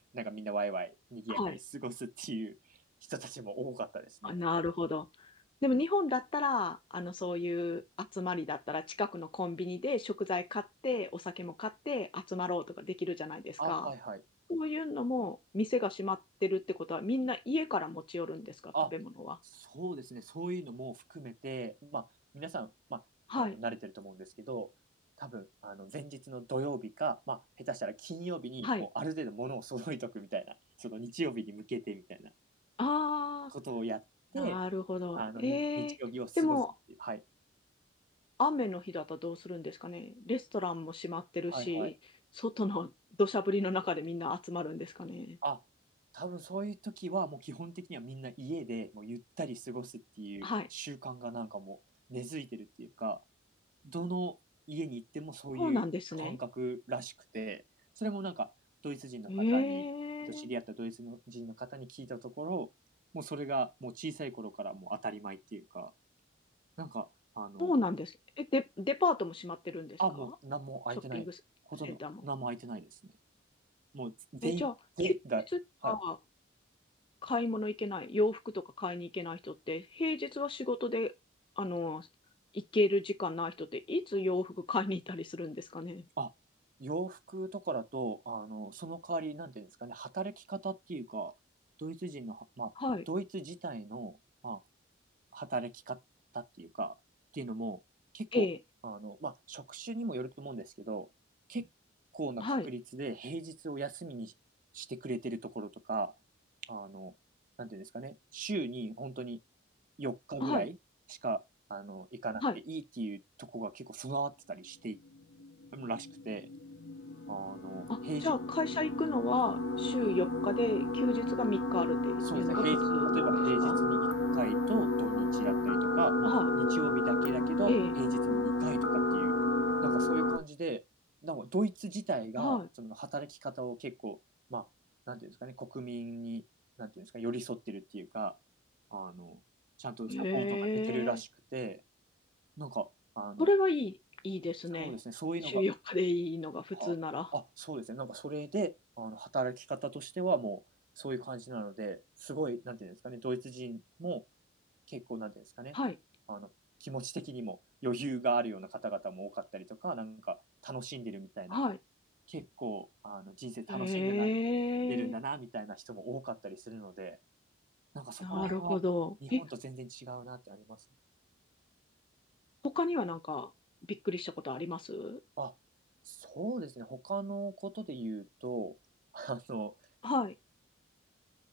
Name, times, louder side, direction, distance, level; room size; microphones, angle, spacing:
voice 1, 0.1-2.5 3.1-4.3 13.6-14.2 18.7-18.9 19.5-22.0 22.3-23.0 23.4-24.7 25.2-30.5 30.8-32.3 33.5-34.0 34.3-34.6 35.1-36.6 37.0-37.2 41.5-41.9 45.4-45.6 46.1-51.8 52.1-53.2 53.8-54.3 54.7-55.8 56.2-57.6 58.0-58.5 58.8-59.8 60.3-62.7 63.1-65.9 66.8-67.1 67.4-67.7 70.0-71.3 71.7-73.1 73.9-74.1 74.4-74.7 75.0-75.4 75.8-75.9 86.2-86.3 86.8-91.3 91.8-92.7 93.1-94.2 94.4-94.6 95.3-96.0 96.3-96.9 97.3-97.8 98.1-98.5 98.8-101.1 101.5-101.7 102.1-104.3 104.7-106.1 106.7-107.1 107.6-109.4 110.0-110.8 111.1-111.4 111.7-115.0 115.7-116.5 117.3-118.3 122.2-122.8 123.1-129.4 129.8-130.8 131.2-134.2 134.5-134.6 135.1-136.4 136.8-138.3 138.9-139.4 139.8-141.8 142.6-142.9 143.2-143.5 144.7-145.6 146.7-146.9 147.3-148.7 149.0-150.6 151.0-154.2 154.9-155.8 156.3-156.5 156.8-157.6 157.8-160.3 160.6-161.6 162.3-164.3 164.9-167.2 167.9-168.8 169.2-170.8 175.4-175.5 176.1-178.7 179.1-179.7, right 3 dB, 45° right, 0.6 m, -38 dB
voice 2, 4.2-5.3 5.6-13.9 14.5-19.4 23.3-23.6 28.6-28.8 32.8-33.5 34.4-36.0 36.4-36.7 38.4-41.9 42.4-42.9 43.2-45.4 50.4-50.7 55.6-56.4 59.3-60.5 67.6-70.0 71.1-71.3 71.8-72.2 74.4-74.7 75.0-75.1 75.8-76.2 77.2-81.1 81.6-82.1 82.5-86.0 92.8-93.0 98.3-98.6 102.4-102.7 110.4-110.7 112.4-112.6 117.9-122.6 122.9-123.8 126.3-126.5 127.7-127.9 132.4-132.7 140.1-141.2 143.4-144.0 144.2-144.9 145.4-147.3 155.7-156.0 161.5-161.8 163.7-165.2 168.2-169.4 172.6-173.5 173.9-175.2 180.0-180.3, left 2 dB, 25° left, 0.5 m, -33 dB
sound 1, 115.4-130.4, left 2 dB, 80° left, 1.1 m, -31 dB
5.3 x 4.9 x 5.0 m
head